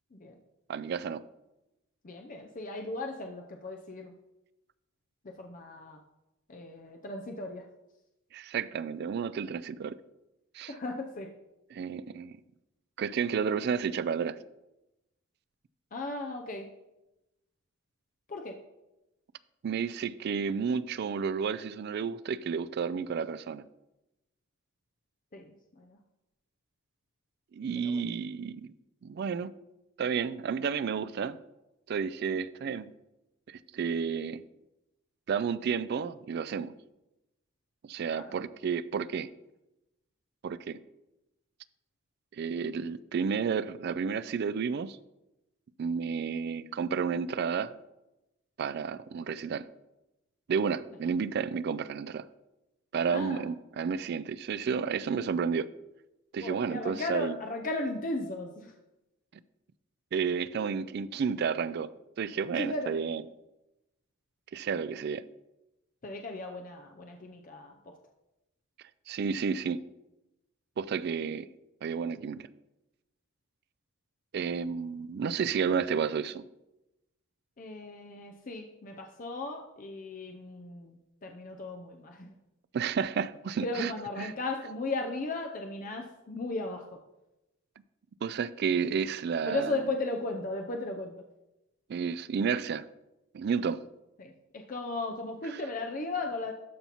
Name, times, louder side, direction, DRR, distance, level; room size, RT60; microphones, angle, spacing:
voice 1, 0.7-1.2 8.3-9.9 10.5-10.7 11.7-12.4 13.0-14.4 19.6-23.6 27.5-28.7 29.0-29.5 30.0-31.4 31.9-32.9 33.5-34.4 35.3-36.7 37.8-39.3 40.4-40.8 42.3-45.0 45.8-47.7 48.6-49.6 50.5-52.2 52.9-55.7 56.3-57.4 60.1-61.9 62.2-63.2 64.5-65.2 69.1-69.8 70.8-71.5 71.8-72.5 74.3-76.4 82.7-83.9 84.2-84.3 88.2-89.8 91.9-92.9 93.3-93.8, right 6 dB, 50° right, 16 dB, 0.3 m, -31 dB
voice 2, 2.0-4.1 5.4-6.0 6.5-7.7 10.7-11.3 15.9-16.7 18.3-18.6 25.3-26.0 27.8-28.0 32.3-32.4 38.1-38.3 53.1-53.4 56.4-58.7 62.5-62.9 66.0-67.8 77.6-82.3 83.6-86.8 89.4-91.2 94.2-96.5, left 2 dB, 40° left, 2 dB, 0.5 m, -36 dB
12.5 x 5.5 x 3.0 m, 0.96 s
head